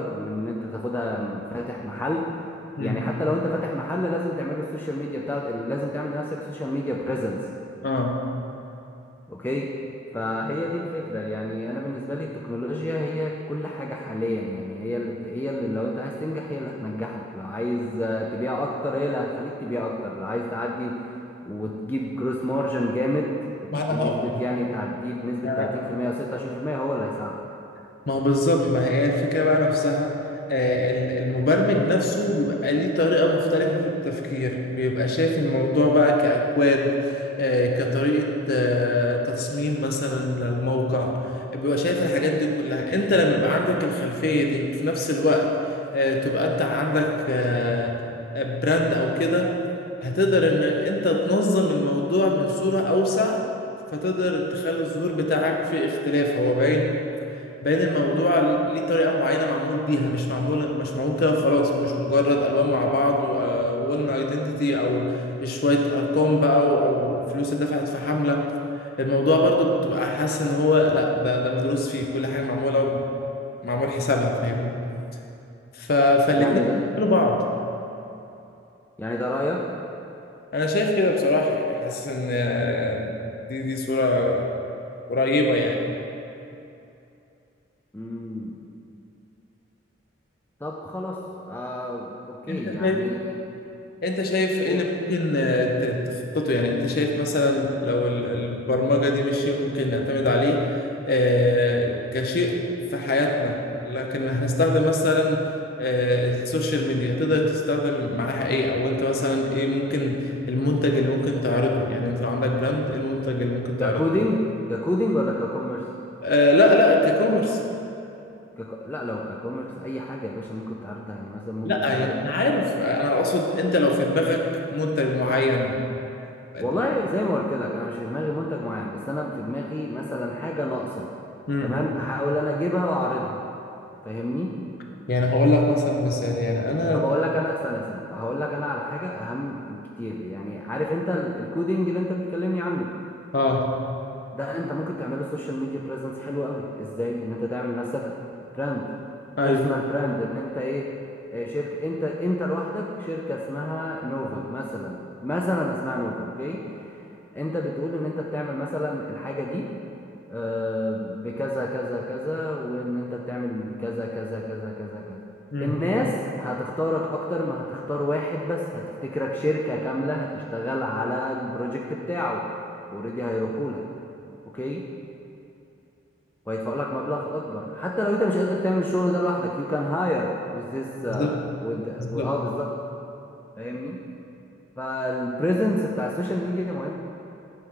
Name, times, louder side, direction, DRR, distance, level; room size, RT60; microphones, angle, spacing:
voice 1, 0.0-2.5 2.8-7.5 9.3-9.7 10.1-21.0 21.5-27.4 76.4-76.8 79.0-79.6 87.9-88.6 90.6-91.2 91.5-93.4 94.6-94.8 113.8-115.9 118.6-122.2 126.6-131.1 131.6-133.4 134.1-134.6 136.9-142.9 144.3-148.9 149.4-150.9 151.3-156.6 157.3-159.7 160.3-165.2 165.6-172.4 172.9-173.8 174.5-174.8 176.5-182.7 183.6-184.0 184.8-186.9, left 1 dB, 10° left, -2 dB, 0.4 m, -28 dB
voice 2, 7.8-8.2 23.7-24.4 25.4-25.7 28.1-30.1 30.5-41.1 41.5-45.5 45.9-48.0 48.3-49.5 50.0-53.4 53.9-56.9 57.6-68.4 69.0-73.0 73.6-74.8 75.8-76.6 77.0-77.4 80.5-83.1 83.5-84.5 85.1-85.8 92.5-93.0 94.0-100.6 101.1-102.6 102.9-103.6 103.8-105.4 105.8-114.0 116.2-117.6 121.6-125.8 126.5-126.7 131.5-131.8 135.1-137.0 143.3-143.7 149.4-149.7 165.5-165.8 181.1-181.3 182.0-182.3, left 1 dB, 50° left, 2 dB, 0.6 m, -22 dB
9.6 x 3.7 x 4.6 m, 2.8 s
head